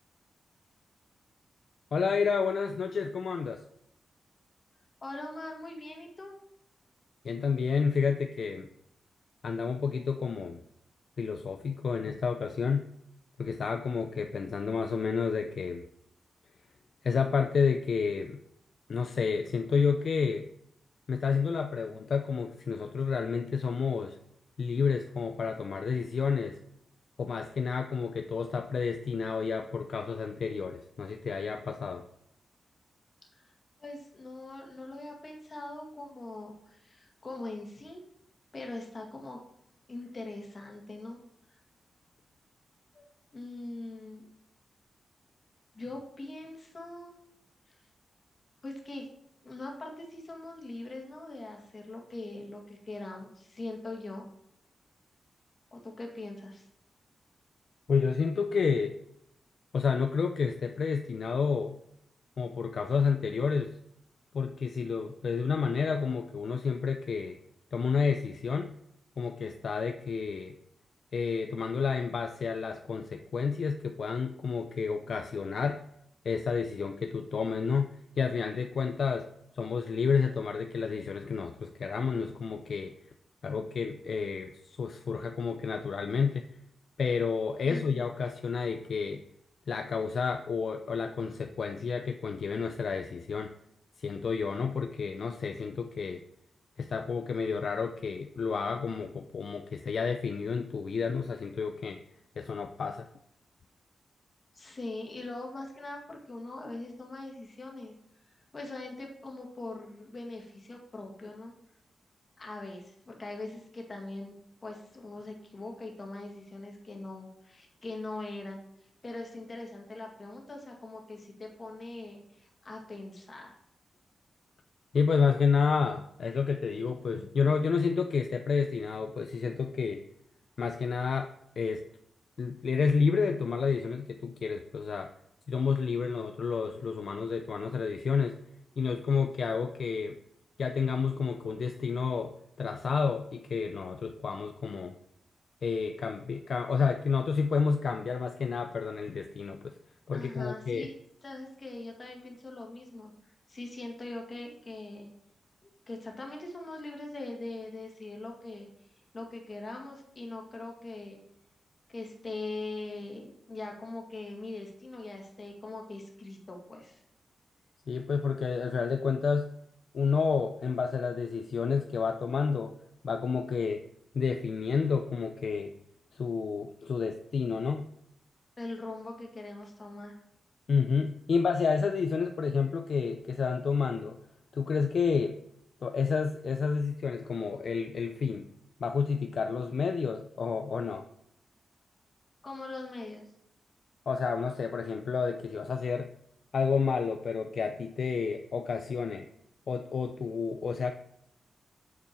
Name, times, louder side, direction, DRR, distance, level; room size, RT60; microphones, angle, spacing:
voice 1, 1.9-3.6 7.2-8.7 9.4-10.6 11.2-12.9 13.4-15.8 17.0-18.4 18.9-20.5 21.1-24.2 24.6-26.6 27.2-32.0 57.9-59.0 59.7-61.8 62.4-63.7 64.3-67.4 67.7-68.7 69.2-70.5 71.1-75.8 76.2-79.3 79.5-82.9 83.4-86.5 87.0-89.2 89.7-93.5 94.0-96.2 96.8-102.0 102.4-103.1 124.9-130.0 130.6-131.3 131.6-131.8 132.4-135.1 135.5-138.4 138.8-140.2 140.6-144.9 145.6-149.7 150.1-150.9 167.9-169.5 169.9-172.7 173.0-173.8 174.1-175.7 176.1-177.9 180.7-184.2 184.5-185.4 185.8-188.5 188.8-191.0 194.1-196.1 196.5-199.3 199.7-200.9, left 5 dB, 50° left, 6 dB, 0.5 m, -30 dB
voice 2, 5.0-6.3 33.4-33.5 33.8-38.0 38.5-39.4 39.9-41.2 42.9-43.0 43.3-44.3 45.7-47.1 48.6-49.1 49.4-54.3 55.7-56.7 87.7-88.1 104.5-107.9 108.5-111.5 112.4-114.3 114.6-118.6 119.0-123.5 150.1-150.9 151.2-155.1 155.6-158.7 159.1-161.2 161.9-167.0 178.6-180.2 192.4-193.2, left 2 dB, 30° left, 1 dB, 1.8 m, -42 dB
8.4 x 7.0 x 4.4 m, 0.75 s
wide cardioid pair, 175°, 0 cm